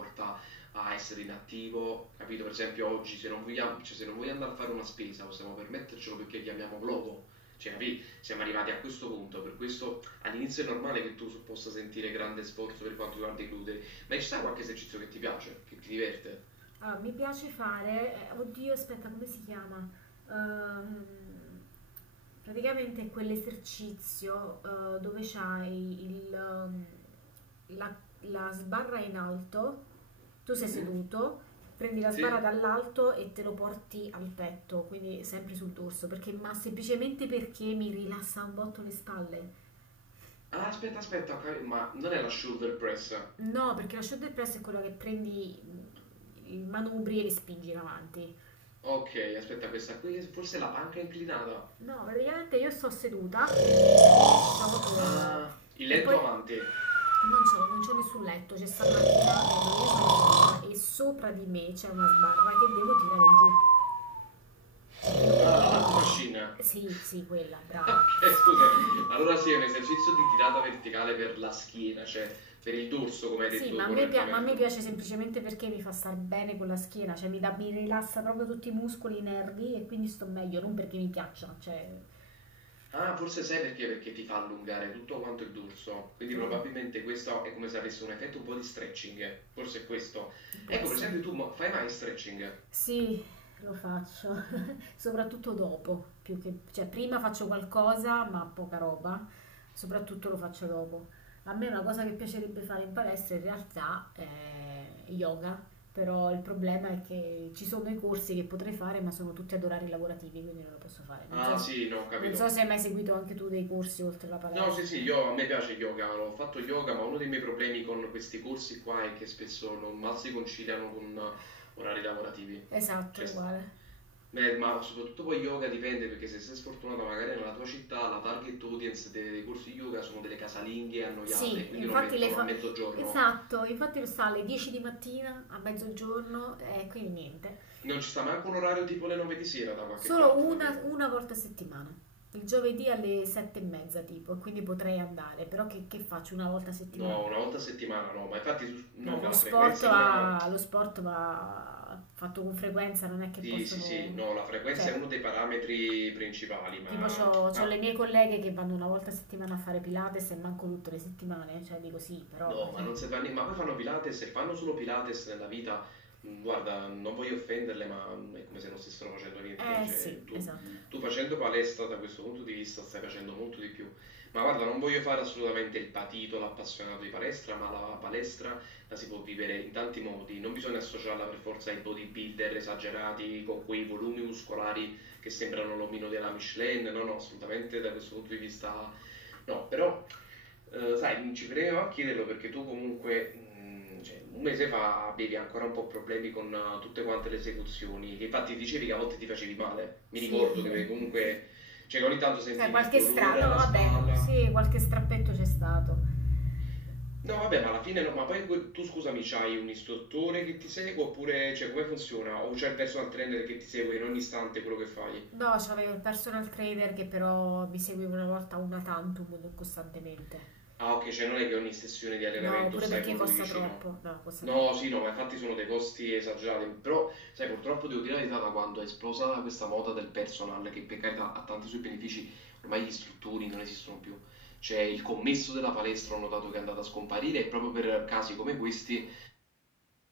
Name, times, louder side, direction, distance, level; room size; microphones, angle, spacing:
voice 1, 0.0-16.4 30.6-30.9 32.1-32.4 40.5-43.3 48.8-51.7 55.0-55.5 55.8-56.6 65.4-66.6 66.9-67.1 67.9-74.6 82.9-92.6 111.3-112.4 114.5-122.7 123.2-123.4 124.3-133.2 137.8-140.3 146.9-150.3 153.4-157.3 157.5-157.7 162.5-204.2 206.6-206.8 207.2-215.3 220.3-220.5 220.8-223.8 224.4-239.3, right 1 dB, 40° right, 3.6 m, -35 dB
voice 2, 16.8-19.9 20.3-21.6 22.5-23.9 24.2-26.9 27.7-27.9 28.2-29.8 30.5-31.4 31.8-39.5 43.4-45.8 46.4-48.3 51.8-53.6 54.5-55.4 55.9-56.3 57.2-63.6 65.0-66.2 66.6-68.0 68.3-69.0 73.6-82.0 86.3-86.6 90.5-91.1 92.9-93.2 93.6-99.2 99.8-101.0 101.5-105.6 105.9-110.8 111.1-111.6 112.2-114.7 121.4-121.5 122.7-123.7 131.3-137.5 140.0-141.9 142.3-147.3 149.0-154.2 154.8-154.9 156.9-162.9 169.6-170.6 200.3-200.9 202.6-206.0 215.3-220.4 222.4-224.2 224.6-224.7, right 3 dB, 85° right, 1.4 m, -33 dB
Breathing, 53.5-55.3 56.6-58.3 58.8-60.6 62.0-64.2 65.0-66.2 67.8-70.7, right 3 dB, 70° right, 2.2 m, -23 dB
sound 1, 203.4-208.1, left 1 dB, 30° left, 0.7 m, -29 dB
9.7 x 4.7 x 5.8 m
head